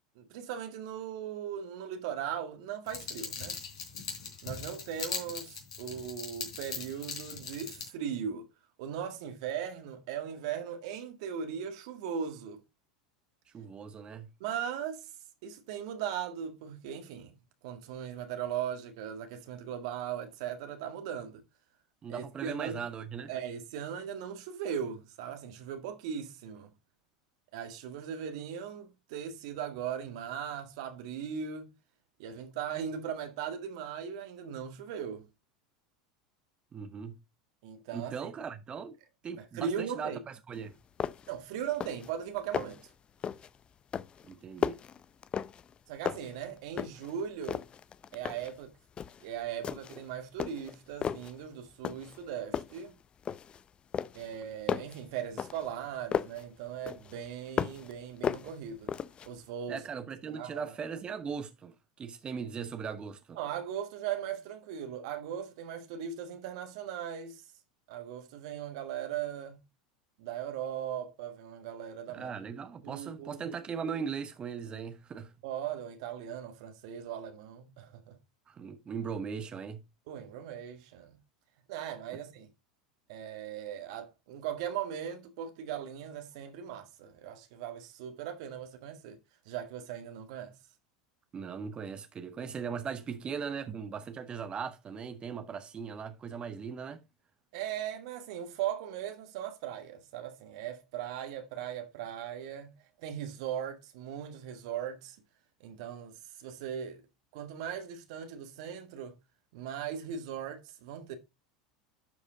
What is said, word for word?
Principalmente no, no litoral, não faz frio, né? Nós não temos o período de frio. O nosso inverno é um inverno, em teoria, chuvoso. Chuvoso, né? Mas isso tem mudado, porque, enfim, condições meteorológicas, aquecimento global, etcétera, tá mudando. Não dá pra Esse prever mais ano, nada hoje, né? é, esse ano ainda não choveu, sabe assim, choveu pouquíssimo. As chuvas deveriam ter sido agora em março, abril, e a gente tá indo pra metade de maio e ainda não choveu. Uhum. Então, Então, assim, cara, então tem frio bastante não data pra tem. escolher. Não, frio não tem, pode vir em qualquer momento. Entendi. Só que assim, né? Em julho é a época, é a época que tem mais turistas vindos do sul e sudeste. É, enfim, férias escolares, né? Então é bem, bem, bem concorrido. Os voos É, cara, eu são pretendo tirar escassos. férias em agosto. O que que você tem a me dizer sobre agosto? Não, agosto já é mais tranquilo. Agosto tem mais turistas internacionais. Agosto vem uma galera da Europa, vem uma galera da Ah, América legal. Eu do Posso, posso Sul. tentar queimar meu inglês com eles aí. Pode, ou italiano, ou francês, ou alemão. Um embromation, hein? O information. Não, é, mas assim, é, a- em qualquer momento, Porto de Galinhas é sempre massa. Eu acho que vale super a pena você conhecer, já que você ainda não conhece. Não, não conheço, queria conhecer. É uma cidade pequena, né? Com bastante artesanato também. Tem uma pracinha lá, coisa mais linda, né? É, mas assim, o foco mesmo são as praias, sabe assim? É praia, praia, praia. Tem resorts, muitos resorts. Então, se você, quanto mais distante do centro, mais resorts vão ter.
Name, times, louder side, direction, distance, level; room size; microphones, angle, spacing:
voice 1, 0.1-3.6 4.4-8.5 8.8-12.6 14.4-15.1 15.4-17.3 17.6-21.4 22.1-22.9 23.3-26.7 27.5-31.7 32.2-35.3 37.6-38.3 39.4-40.2 41.3-42.9 45.9-47.6 48.1-48.7 49.2-53.0 54.1-58.9 59.2-59.8 60.3-60.7 63.3-67.4 67.9-69.6 70.2-72.3 72.8-73.5 75.4-78.2 80.1-81.2 81.7-82.5 83.1-89.2 89.4-90.5 97.5-105.2 105.6-107.0 107.3-109.1 109.5-111.2, right 8 dB, 65° right, 1.7 m, -38 dB
sound 1, 2.9-7.9, left 6 dB, 70° left, 3.6 m, -40 dB
voice 2, 13.5-14.3 22.0-23.3 36.7-37.2 37.9-39.0 39.2-40.8 44.2-44.8 59.7-63.4 72.1-75.3 78.5-79.8 91.3-97.0, right 6 dB, 30° right, 1.0 m, -39 dB
sound 2, 40.5-40.6 41.0-41.4 41.7-42.1 42.4-42.9 43.2-43.6 43.9-45.8 46.1-47.1 47.4-48.6 49.0-49.2 49.6-50.1 50.4-51.3 51.8-52.2 52.5-53.6 53.9-56.4 56.9-57.9 58.2-59.3, left 7 dB, 30° left, 0.5 m, -35 dB
11.5 x 5.0 x 3.8 m
hypercardioid pair, 90°, 3 cm